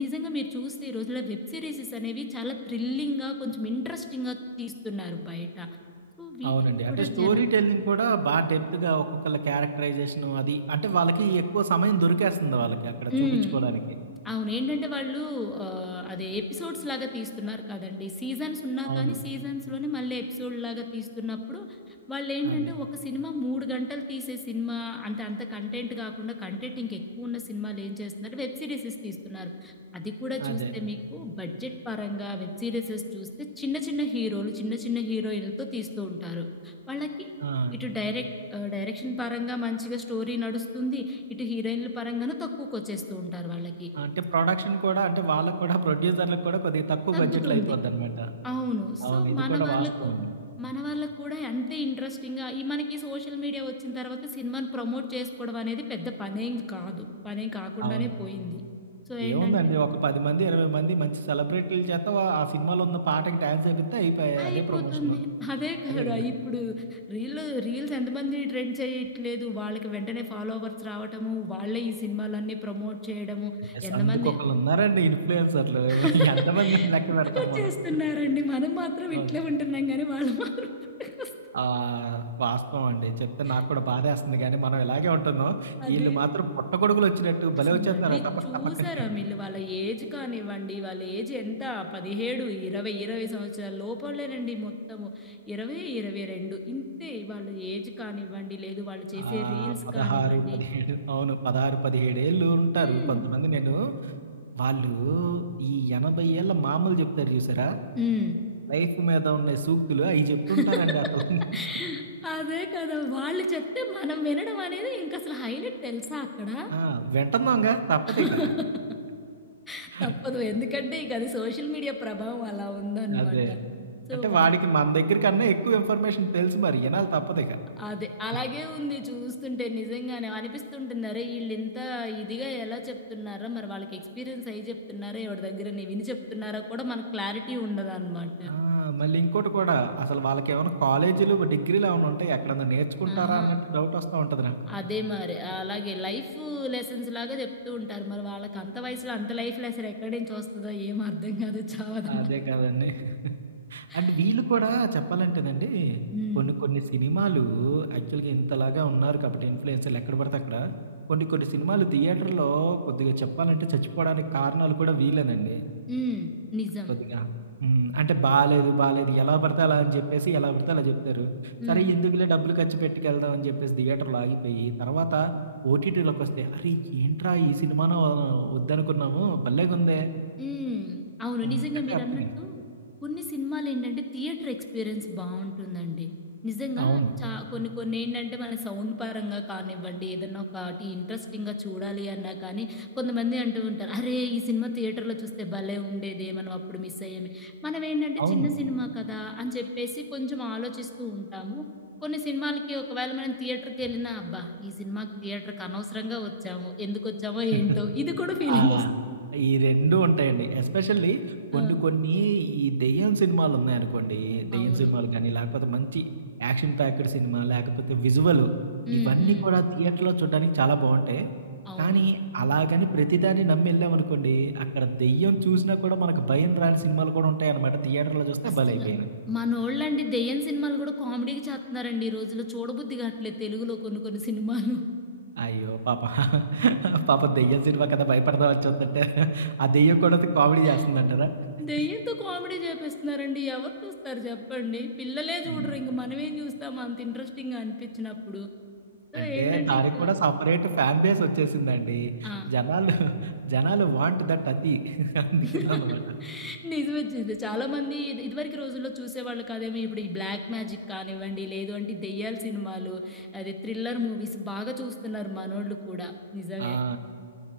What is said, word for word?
నిజంగా మీరు చూస్తే ఈ రోజుల్లో వెబ్ సీరీసెస్ అనేవి చాలా థ్రిల్లింగ్‌గా, కొంచెం ఇంట్రెస్టింగ్‌గా తీస్తున్నారు బయట. సో వీటికి అవునండి. అంటే కూడా స్టోరీ జనం టెల్లింగ్ కూడా బా డెప్త్‌గా ఒక్కొక్కళ్ళ క్యారెక్టరైజేషను అది అంటే వాళ్ళకి ఎక్కువ సమయం దొరికేస్తుంది వాళ్ళకి అక్కడ హ్మ్. చూపించుకోవడానికి. అవును. ఏంటంటే వాళ్ళు ఆహ్, అదే ఎపిసోడ్స్ లాగా తీస్తున్నారు కదండీ! సీజన్స్ ఉన్నా కానీ అవును. సీజన్స్‌లోనే మళ్ళీ ఎపిసోడ్ లాగా తీస్తున్నప్పుడు వాళ్ళేంటంటే అదే. ఒక సినిమా మూడు గంటలు తీసే సినిమా అంటే అంత కంటెంట్ గాకుండా కంటెంట్ ఇంకెక్కువున్న సినిమాలేం చేస్తున్నారు వెబ్ సీరీసెస్ తీస్తున్నారు. అది కూడా అదే. చూస్తే మీకు బడ్జెట్ పరంగా వెబ్ సీరీసెస్ చూస్తే చిన్న చిన్న హీరోలు, చిన్న చిన్న హీరోయిన్‌లతో తీస్తూ ఉంటారు. వాళ్ళకి ఆ! ఇటు డైరెక్ట్ ఆహ్, డైరెక్షన్ పరంగా మంచిగా స్టోరీ నడుస్తుంది. ఇటు హీరోయిన్‌ల పరంగాను తక్కువకొచ్చేస్తూ ఉంటారు వాళ్ళకి. అంటే ప్రొడక్షన్ కూడా అంటే వాళ్ళకి కూడా ప్రొడ్యూసర్‌లకి కూడా కొద్దిగా తక్కువ బడ్జెట్‌లో తగ్గుతుంది. అయిపోద్దనమాట. అవును. సో, అవును. ఇది మన కూడా వాళ్ళకు వాస్తవమే. మన వాళ్ళకి కూడా అంతే ఇంట్రెస్టింగ్‌గా ఈ మనకి సోషల్ మీడియా వచ్చిన తర్వాత సినిమాని ప్రమోట్ చేసుకోవడం అనేది పెద్ద పనేం కాదు. పనేం కాకుండానే అవును. పోయింది. సో, ఏంటంటే ఏముందండి ఒక పది మంది, ఇరవై మంది మంచి సెలబ్రిటీల చేత వ ఆ సినిమాలో ఉన్న పాటకి డాన్స్ ఏపిత్తే అయిపాయే. అదే ప్రమోషను. అయిపోతుంది. అదే అదే కదా! గదా! ఇప్పుడు రీల్లు రీల్స్ ఎంతమంది ట్రెండ్ చేయట్లేదు. వాళ్ళకి వెంటనే ఫాలోవర్స్ రావటము, వాళ్ళే ఈ సినిమాలన్నీ ప్రమోట్ చేయడము. అంటే ఎంతమంది సందుకొకళ్ళున్నారండి ఇన్‌ఫ్లుయెన్సర్‌లు. ఎంతమందిని లెక్క పెడతాం ప్రమోట్ మనం. చేస్తున్నారండి. మనం మాత్రం అవును. ఇట్లే ఉంటున్నాం గానీ, వాళ్ళు మాత్రం పుట్టుకొస్తున్నారు. ఆహ్, వాస్తవం అండి. చెప్తే నాకు కూడా బాధేస్తుంది గానీ, మనం ఇలాగే ఉంటున్నాం. అదే. ఈళ్ళు మాత్రం పుట్టగొడుగులొచ్చినట్టు భలే అసలు వచ్చేస్తున్నారు మళ్ళీ టపక్ టపక్కని. చూసారా వీళ్ళు వాళ్ళ ఏజ్ కానివ్వండి, వాళ్ళ ఏజ్ ఎంత పదిహేడు, ఇరవై, ఇరవై సంవత్సరాల లోపలేనండి మొత్తము. ఇరవై, ఇరవై రెండు ఇంతే వాళ్ళ ఏజ్ కానివ్వండి, లేదు వాళ్ళు ఆ! చేసే రీల్స్ పదహారు, కానివ్వండి. పదిహేడు అవును. పదహారు, పదిహేడు ఏళ్ళు ఉంటారు. హ్మ్. కొంతమంది నేను వాళ్ళు ఈ ఎనభై ఏళ్ల మామలు చెప్తారు చూసారా? హ్మ్. లైఫ్ మీద ఉండే సూక్తులు అయి చెప్తుంటారండి అసలు. అదే కదా! వాళ్ళు చెప్తే మనం వినడం అనేది ఇంకసలు హైలైట్ తెలుసా అక్కడ? ఆ! వింటున్నాంగా తప్పదిక. తప్పదు. ఎందుకంటే ఇక అది సోషల్ మీడియా ప్రభావం అలా అదే. ఉందన్నమాట. సో అంటే వాడికి మన దగ్గర కన్నా ఎక్కువ ఇన్ఫర్మేషన్ తెలుసు మరి. ఇనాలి తప్పదిక. అదే. అలాగే ఉంది చూస్తుంటే నిజంగానే అనిపిస్తుంటుంది. అరే! ఈళ్ళింత ఇదిగా ఎలా చెప్తున్నారా? మరి వాళ్ళకి ఎక్స్‌పీరియన్స్ అయ్యి చెప్తున్నారా? ఎవడి దగ్గరని విని చెప్తున్నారా కూడా మనకు క్లారిటీ ఉండదనమాట. ఆ! మళ్ళీ ఇంకోటి కూడా అసలు వాళ్ళకేమన్నా కాలేజీలు, డిగ్రీలు ఏమన్నా ఉంటాయా? ఎక్కడన్నా నేర్చుకుంటారా ఆహా! అన్నట్టు డౌట్ వస్తా ఉంటది నాకు. అదే మరి. అలాగే లైఫ్ లెసన్స్ లాగా చెప్తూ ఉంటారు. మరి వాళ్ళకి అంత వయసులో అంత లైఫ్ లెసన్ ఎక్కడి నుంచి వస్తదో ఏం అర్థం కాదు. చావదనమాట. అదే కదండీ. అంటే వీళ్ళు కూడా చెప్పాలంటేనండి హ్మ్. కొన్ని కొన్ని సినిమాలు యాక్చువల్‌గా ఇంతలాగా ఉన్నారు కాబట్టి ఇన్‌ఫ్లుయెన్సర్‌లు ఎక్కడ పడితే అక్కడ కొన్ని కొన్ని సినిమాలు థియేటర్‌లో కొద్దిగా చెప్పాలంటే చచ్చిపోవడానికి కారణాలు కూడా వీళ్ళేనండి. హ్మ్. నిజం. కొద్దిగా హ్మ్. అంటే బాలేదు, బాలేదు ఎలా పడితే అలా అని చెప్పేసి ఎలా పడితే అలా చెప్తారు. సరే హ్మ్. ఎందుకులే డబ్బులు ఖర్చు పెట్టుకెళ్దాం అని చెప్పేసి థియేటర్‌లో ఆగిపోయి తర్వాత ఓటీటీలోకొస్తే అరే! ఏంట్రా ఈ సినిమాను వద్దనుకున్నాము భలేగుందే! హ్మ్. అవును. నిజంగా అంటే అర్థం కాదు. మీరన్నట్టు కొన్ని సినిమాలేంటంటే థియేటర్ ఎక్స్‌పీరియన్స్ బావుంటుందండి. నిజంగా అవును. చా కొన్ని కొన్నేంటంటే మన సౌండ్ పరంగా కానివ్వండి, ఏదన్నా ఒకటి ఇంట్రెస్టింగ్‌గా చూడాలి అన్నా కానీ కొంతమంది అంటూ ఉంటారు. "అరే! ఈ సినిమా థియేటర్‌లో చూస్తే భలే ఉండేదే. మనం అప్పుడు మిస్ అయ్యామే." మనమేంటంటే చిన్న అవును. సినిమా కదా అని చెప్పేసి కొంచెం ఆలోచిస్తూ ఉంటాము. కొన్ని సినిమాలకి ఒకవేళ మనం థియేటర్‌కెళ్ళినా, అబ్బా! ఈ సినిమాకి థియేటర్‌కి అనవసరంగా వచ్చాము. ఎందుకొచ్చామో ఏంటో ఇది కూడా ఆ! ఫీలింగొస్తుంది. ఈ రెండు ఉంటాయండి. ఎస్పెషల్లీ ఆ! కొన్ని కొన్ని ఈ దెయ్యం సినిమాలున్నాయనుకోండి. దెయ్యం అవును. సినిమాలు గాని, లేకపోతే మంచి యాక్షన్ ప్యాక్డ్ సినిమా, లేకపోతే విజువల్ హ్మ్. ఇవన్నీ హ్మ్. కూడా థియేటర్‌లో చూడడానికి చాలా బావుంటాయి. అవును. కానీ అలాగని ప్రతిదాన్ని నమ్మెళ్ళామనుకోండి, అక్కడ దెయ్యం చూసినా కూడా మనకు భయం రాని సినిమాలు కూడా ఉంటాయన్నమాట. థియేటర్‌లో చూస్తే అస్సల బలైపోయాను. మనోళ్ళండి దెయ్యం సినిమాలు గూడా కామెడీకి చేత్తన్నారండి ఈ రోజుల్లో. చూడబుద్ధి గాట్లేదు తెలుగులో కొన్ని కొన్ని సినిమాలు. అయ్యో! పాపం. పాపం దెయ్యం సినిమా కదా! భయపడదామని చూస్తుంటే, ఆ దెయ్యం కూడా కామెడీ చేస్తుందంటారా? దెయ్యంతో కామెడీ చేపిస్తున్నారండి. ఎవరు చూస్తారు చెప్పండి? పిల్లలే హ్మ్. చూడరు. ఇంక మనమేం చూస్తాం అంత ఇంట్రెస్టింగ్‌గా అనిపించినప్పుడు. సో, అంటే ఏంటంటే దానికి ఇక కూడా సెపరేట్ ఫ్యాన్ బేస్ వచ్చేసిందండి. ఆ! జనాలు జనాలు వాంట్ దట్ అతి. అందుకననమాట. నిజమే. చాలామంది ఇది ఇదివరకు రోజుల్లో చూసేవాళ్ళు కాదేమో. ఇప్పుడు ఈ బ్లాక్ మ్యాజిక్ కానివ్వండి, లేదు అంటే దెయ్యాల సినిమాలు, అదే థ్రిల్లర్ మూవీస్ బాగా చూస్తున్నారు మనోళ్ళు కూడా. ఆ! నిజమే.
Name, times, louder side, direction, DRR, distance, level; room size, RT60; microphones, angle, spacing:
voice 1, 0.0-5.7 6.2-6.5 6.9-7.5 13.1-13.6 14.2-37.3 37.7-43.9 47.1-47.8 48.4-50.1 50.6-58.6 59.1-59.7 64.4-74.4 75.9-76.9 77.3-80.7 81.0-81.3 83.5-83.6 85.8-86.2 87.7-100.6 102.8-103.2 107.9-108.4 110.5-111.1 111.5-116.7 118.1-119.0 119.7-123.6 124.1-124.5 127.8-138.5 143.1-143.6 144.7-152.4 153.9-154.2 156.1-156.5 165.9-166.9 171.6-172.0 180.4-182.6 183.0-186.1 186.4-201.7 202.0-208.8 211.5-211.8 214.5-214.9 218.9-219.5 221.7-222.0 228.4-228.9 229.3-234.9 240.7-240.8 241.6-248.5 249.1-250.1 252.2-252.5 255.4-255.8 256.2-266.8, left 2 dB, 5° left, 4 dB, 1.0 m, -32 dB
voice 2, 6.4-13.8 18.8-19.2 22.4-22.7 30.4-30.7 37.4-37.8 43.9-48.3 49.0-50.3 57.8-58.1 59.2-65.2 65.9-66.2 73.7-77.7 79.1-79.4 81.5-89.0 99.1-104.1 104.5-107.8 108.7-111.4 116.7-118.3 119.9-120.1 123.1-123.6 124.1-127.6 138.4-144.6 152.1-153.3 153.7-156.0 156.3-160.7 161.1-165.6 166.9-167.3 167.6-175.3 175.6-180.1 181.4-182.3 186.8-187.1 198.2-198.5 207.5-207.8 208.5-208.9 209.3-211.2 211.5-216.1 216.4-218.5 218.9-221.3 221.8-229.1 235.4-241.3 245.5-245.7 249.1-256.0 266.6-267.0, right 5 dB, 65° right, 12 dB, 0.8 m, -24 dB
9.4 x 9.4 x 8.3 m, 2.2 s
figure-of-eight pair, 120°, 0 cm